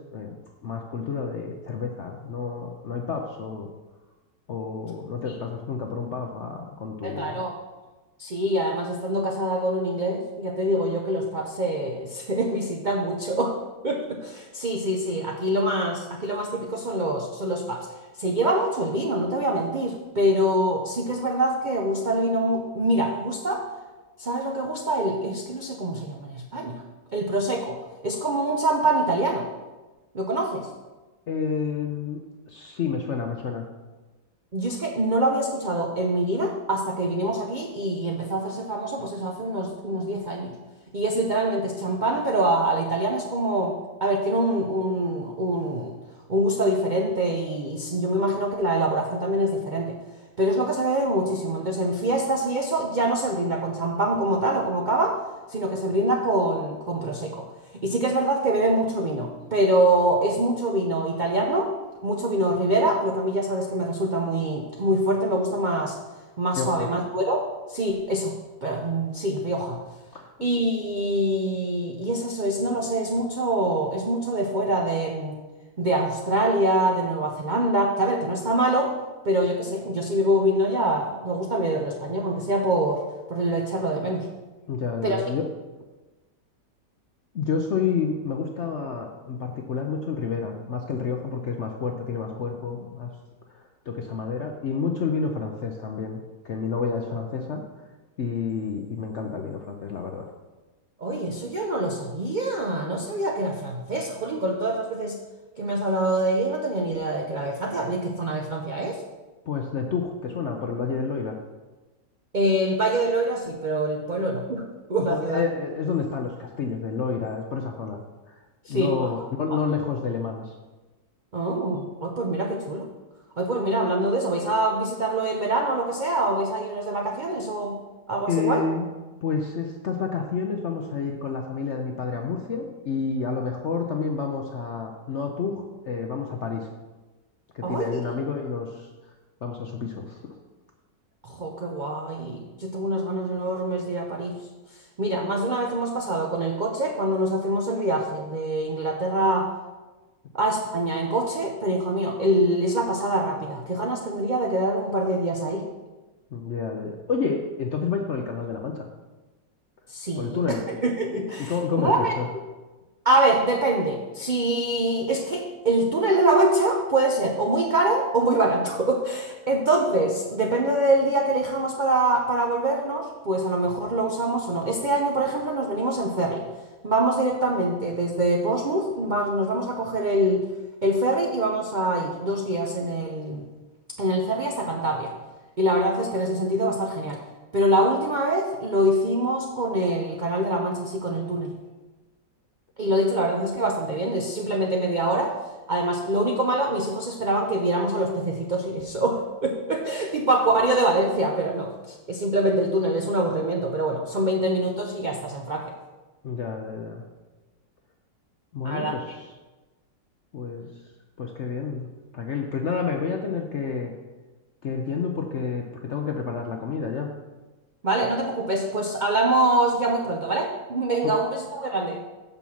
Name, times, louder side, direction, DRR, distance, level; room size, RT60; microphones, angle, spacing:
voice 1, 0.6-3.7 4.5-7.4 31.3-32.2 32.5-33.7 66.6-66.9 70.1-70.3 84.7-85.4 87.3-93.1 93.5-97.6 98.2-100.3 109.5-111.4 115.0-118.4 118.7-120.5 128.3-128.9 129.2-136.7 137.5-138.9 139.4-140.2 156.3-158.9 160.2-160.6 161.5-162.3 206.2-207.1 208.5-209.3 210.3-210.7 211.2-211.9 212.1-213.9 214.6-217.1 221.0-221.1, left 5 dB, 65° left, 3 dB, 0.7 m, -29 dB
voice 2, 7.0-7.5 8.2-13.5 13.8-17.9 18.2-23.6 24.2-26.8 27.1-27.8 28.0-29.5 30.1-30.7 34.5-40.5 40.9-43.7 44.0-45.9 46.3-50.0 50.4-55.2 55.5-57.4 57.7-61.7 62.0-66.0 66.4-69.8 70.4-75.4 75.8-78.9 79.2-83.0 83.3-84.3 85.0-85.2 101.0-105.2 105.6-109.0 112.3-115.4 118.7-119.1 121.3-122.9 123.4-127.8 128.1-128.6 137.6-138.0 141.2-144.4 145.0-149.5 150.3-155.7 159.9-162.2 163.0-176.4 176.8-180.4 180.8-183.5 184.0-185.1 185.6-187.2 187.5-191.5 192.8-195.3 195.7-205.7 208.6-209.0 217.8-222.0, right 1 dB, 70° right, 1 dB, 0.4 m, -24 dB
6.1 x 5.4 x 7.0 m, 1.2 s
omnidirectional pair, 1.9 m